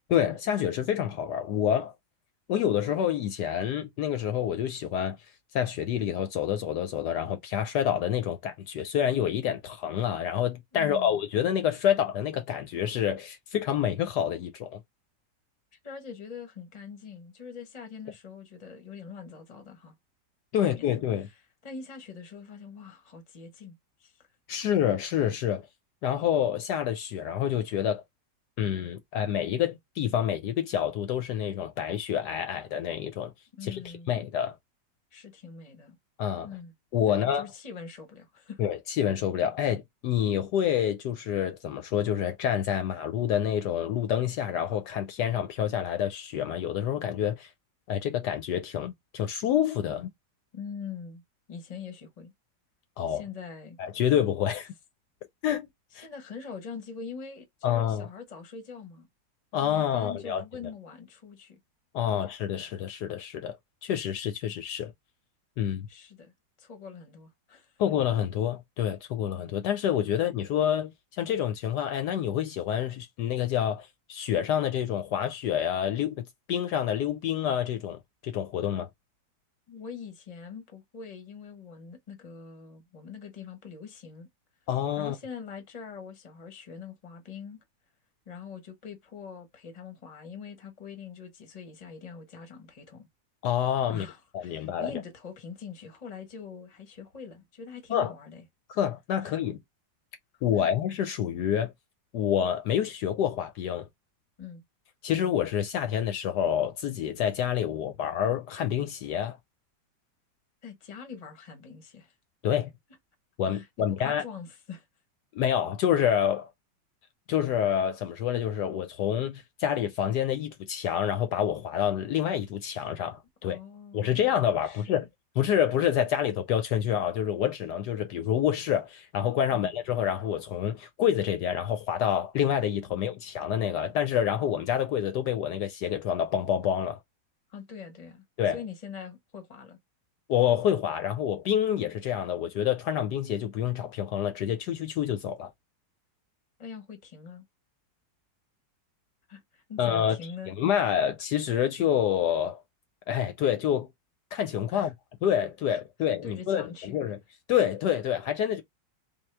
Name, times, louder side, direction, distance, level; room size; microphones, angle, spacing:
voice 1, 0.1-1.9 2.5-5.2 5.5-14.8 20.5-21.3 24.5-25.7 26.0-28.0 28.6-33.3 33.6-33.8 34.1-34.6 36.2-36.5 36.9-37.5 38.6-47.5 47.9-50.1 53.0-53.2 53.8-54.7 55.4-55.7 56.0-56.1 57.6-58.1 59.5-60.4 61.9-63.6 63.8-64.9 65.6-65.9 67.8-70.9 71.2-78.9 84.7-85.2 93.4-94.1 94.3-95.0 97.9-98.1 98.7-99.6 100.4-101.7 102.1-103.9 105.0-109.4 112.4-112.7 113.4-114.2 115.3-116.5 117.3-123.6 123.9-125.1 125.4-137.0 138.4-138.6 140.3-145.5 149.8-150.2 150.5-152.6 153.1-153.9 154.3-154.9 155.2-157.2 157.5-158.6, left 10 dB, 75° left, 1.1 m, -27 dB
voice 2, 10.7-11.2 15.7-19.9 20.6-20.9 21.2-21.4 21.6-24.3 24.6-24.7 33.6-34.1 35.1-36.0 36.4-36.7 37.1-38.6 50.5-51.2 51.5-52.3 53.1-53.8 55.9-59.1 59.6-61.6 62.1-62.3 65.9-66.3 66.6-67.7 79.7-84.3 85.0-87.6 88.3-93.1 93.9-98.4 99.2-99.3 100.5-100.7 104.4-104.6 110.6-112.1 113.5-114.8 123.4-125.1 129.5-129.7 132.9-133.2 137.5-139.8 146.6-147.4 149.3-150.5 154.7-154.9 155.7-155.8 156.2-157.0, left 6 dB, 30° left, 0.9 m, -43 dB
3.7 x 2.6 x 3.3 m
omnidirectional pair, 1.9 m